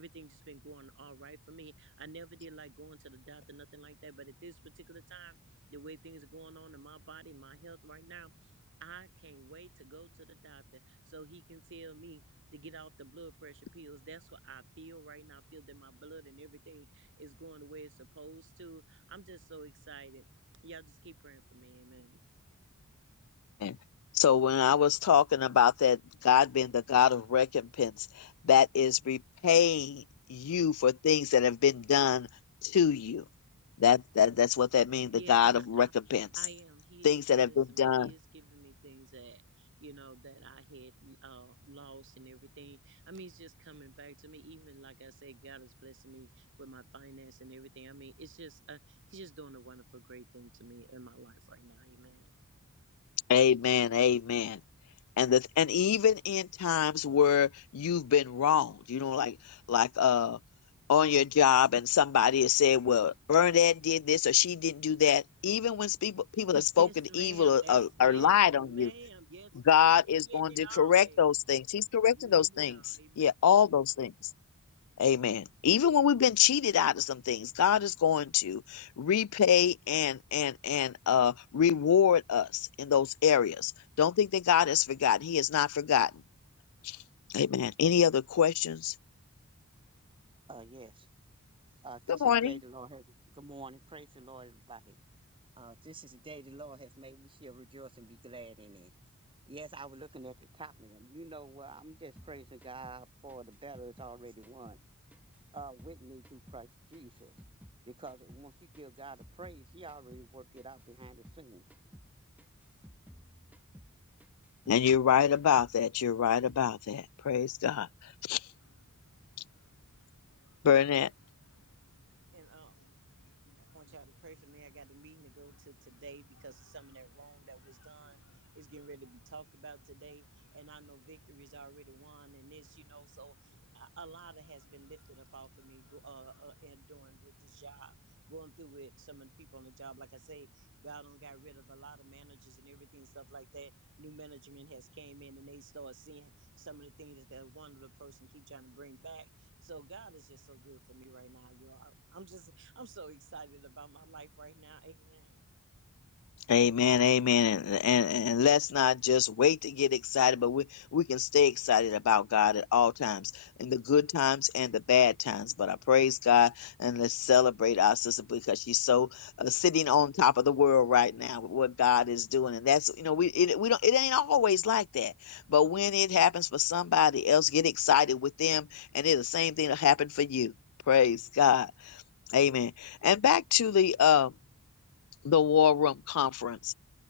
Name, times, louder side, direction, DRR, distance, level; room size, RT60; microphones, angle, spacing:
voice 1, 0.0-5.4 5.7-8.3 8.8-12.2 12.5-20.3 20.6-22.2 35.1-35.9 36.3-52.3 66.5-71.2 72.1-73.3 122.3-122.9 123.6-128.2 128.5-138.0 138.3-143.7 144.0-155.4, right 4 dB, 60° right, 2.0 m, -51 dB
voice 2, 24.1-30.0 30.3-32.3 32.6-33.2 33.8-36.3 37.0-38.1 53.3-54.6 55.2-59.4 59.7-60.4 60.9-66.9 67.2-68.9 69.7-72.8 73.2-74.1 75.0-83.7 84.0-86.1 86.8-87.0 87.3-88.9 92.1-92.6 114.7-117.9 118.3-118.4 120.6-121.1 156.5-180.5 180.9-182.0 182.3-184.3 185.2-186.7, left 8 dB, 90° left, 0.4 m, -25 dB
voice 3, 90.5-91.1 91.8-93.0 93.3-95.0 95.6-98.9 99.5-104.8 105.5-107.3 107.9-111.6, right 3 dB, 25° right, 2.4 m, -48 dB
sound 1, 102.2-104.9 105.1-107.8 108.1-111.4 111.7-112.1 112.4-115.1 115.3-115.8 116.0-116.7, equal, 5° right, 6.5 m, -57 dB
sound 2, 118.5-136.8, left 3 dB, 65° left, 7.6 m, -70 dB
open air
head